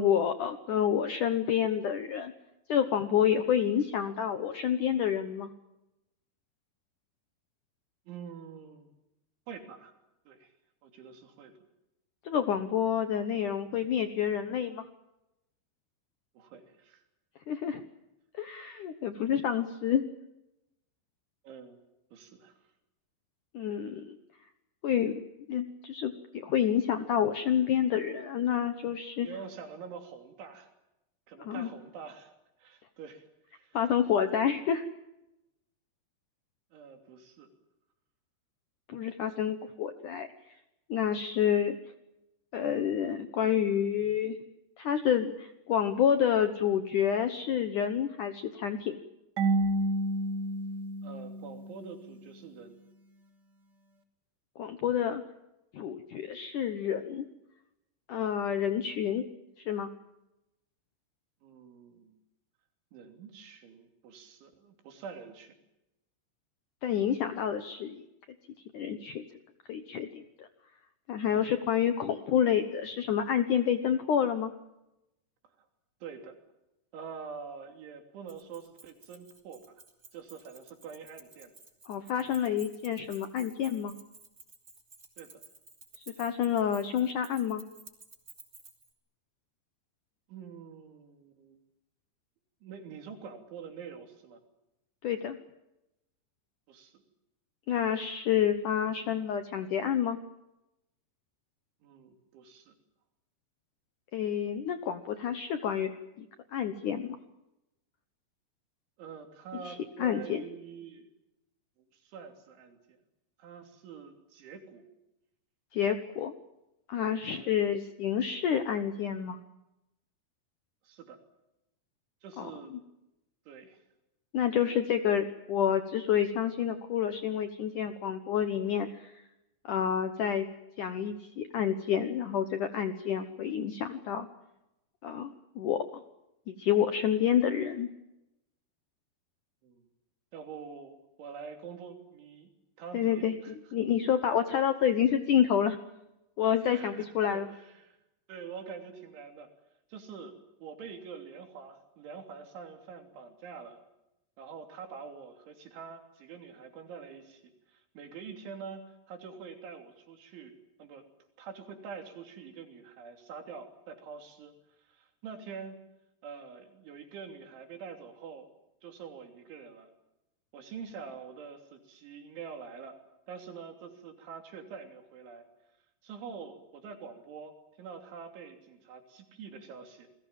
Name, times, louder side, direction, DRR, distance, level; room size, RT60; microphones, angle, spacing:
voice 1, 0.0-2.3 2.7-5.5 12.2-14.9 17.5-17.8 18.4-20.0 23.5-24.2 24.8-25.2 25.5-29.3 31.5-31.7 33.7-34.9 38.9-40.3 40.9-41.8 42.5-44.4 44.8-49.0 54.6-55.2 55.7-57.3 58.1-59.2 59.6-59.9 66.8-68.0 68.7-69.2 69.7-70.5 71.1-74.5 81.9-84.0 86.0-87.6 95.0-95.4 97.7-100.2 104.1-105.9 106.2-106.3 106.5-107.2 109.6-110.4 115.7-116.3 116.9-119.4 122.4-122.5 124.3-129.2 129.6-130.5 130.8-134.3 135.0-136.0 136.5-137.9 142.9-143.3 143.7-145.8 146.4-147.5, left 9 dB, 80° left, 9 dB, 1.8 m, -28 dB
voice 2, 8.1-8.9 9.5-10.0 10.3-10.5 10.8-11.6 16.4-17.0 21.4-21.8 22.1-22.7 29.2-30.7 31.3-32.3 32.6-33.3 33.5-33.8 36.7-37.5 51.0-52.8 61.4-62.2 62.9-65.6 71.2-71.7 75.4-75.5 76.0-76.4 76.9-79.8 80.1-81.5 85.2-85.4 90.3-91.6 92.6-94.4 96.7-97.0 101.8-102.8 109.0-111.1 111.8-113.0 113.4-114.9 117.4-117.6 120.8-121.2 122.2-122.8 123.5-123.8 139.6-139.9 140.3-143.5 146.6-148.0 148.3-149.5 149.9-153.8 154.4-161.0 161.4-164.5 164.8-165.8 166.2-168.5 168.8-169.9 170.5-173.0 173.3-175.5 176.0-180.1, right 6 dB, 80° right, 5 dB, 5.5 m, -46 dB
Marimba xylophone / Wood, 49.4-52.1, right 2 dB, 40° right, 1.6 m, -30 dB
Keys jangling, 78.3-88.9, right 3 dB, 15° right, 4.3 m, -53 dB
29.0 x 21.5 x 7.5 m, 0.90 s
omnidirectional pair, 5.3 m